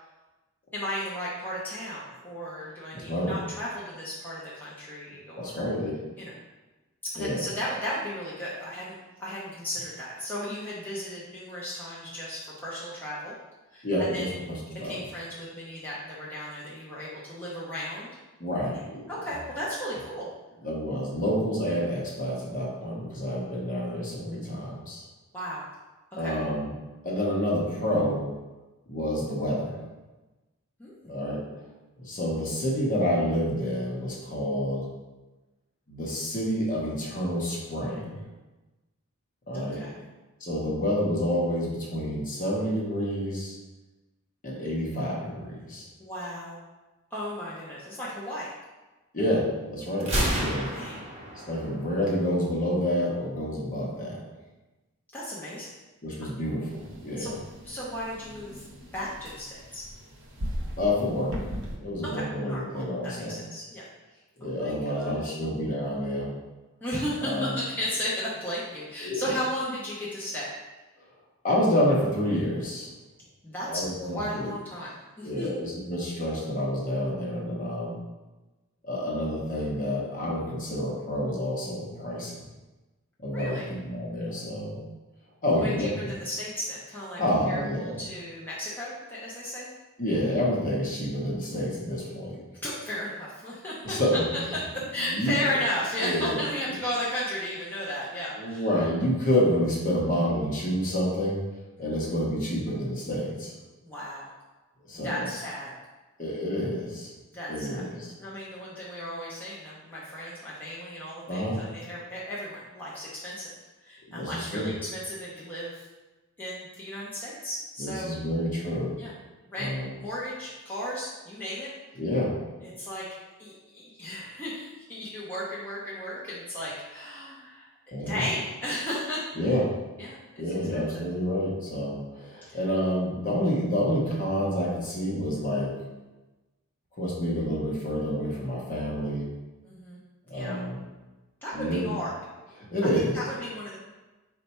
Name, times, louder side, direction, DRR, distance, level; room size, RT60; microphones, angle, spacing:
voice 1, 0.7-5.6 6.2-6.3 7.1-13.3 13.7-14.3 14.8-18.1 19.1-20.3 25.3-25.6 26.2-26.3 30.8-31.2 39.5-40.0 46.0-46.6 47.1-48.5 50.6-51.0 55.1-55.7 57.2-57.4 57.6-58.7 58.9-59.8 62.0-63.8 64.4-65.3 66.8-70.5 73.4-75.5 83.3-83.7 85.6-87.2 87.5-89.7 92.6-94.0 94.5-98.6 101.8-102.1 103.8-104.3 104.9-105.7 107.3-107.9 108.2-113.5 113.8-115.9 116.4-118.1 119.0-119.1 119.5-119.7 120.0-121.7 122.6-123.1 123.4-127.7 128.0-129.5 130.0-130.4 130.7-131.0 132.4-132.6 139.6-140.0 140.3-140.6 141.4-142.1 143.1-143.8, left 1 dB, 10° left, -8 dB, 0.6 m, -35 dB
voice 2, 2.9-3.3 5.4-5.9 7.2-7.4 13.8-15.1 18.4-19.2 20.6-25.0 26.2-26.7 27.0-28.3 28.9-29.8 31.1-31.4 32.0-34.9 35.9-38.2 39.5-39.8 40.4-43.6 44.4-45.9 49.1-50.7 51.3-54.2 56.0-57.4 60.8-61.4 61.8-63.4 64.4-66.3 67.2-67.6 69.0-69.3 71.4-72.9 73.7-74.5 75.2-78.0 78.8-82.4 83.2-84.8 85.4-86.1 87.2-88.0 90.0-92.4 93.8-94.2 95.0-95.4 96.0-96.4 96.7-96.8 98.3-101.4 101.8-103.5 104.8-105.3 106.2-107.1 107.5-108.1 111.3-111.6 114.1-114.7 117.8-119.0 119.6-119.9 122.0-122.3 127.9-128.3 129.4-129.7 130.4-135.7 137.0-139.3 140.3-140.8 141.5-141.9 142.6-143.2, equal, 40° left, -4 dB, 0.8 m, -28 dB
Gunshot gunfire, 50.0-52.0, right 1 dB, 30° right, 0.8 m, -30 dB
Refreg broken, 56.7-61.8, equal, 60° right, 0.7 m, -39 dB
4.0 x 2.2 x 4.1 m, 1.1 s
head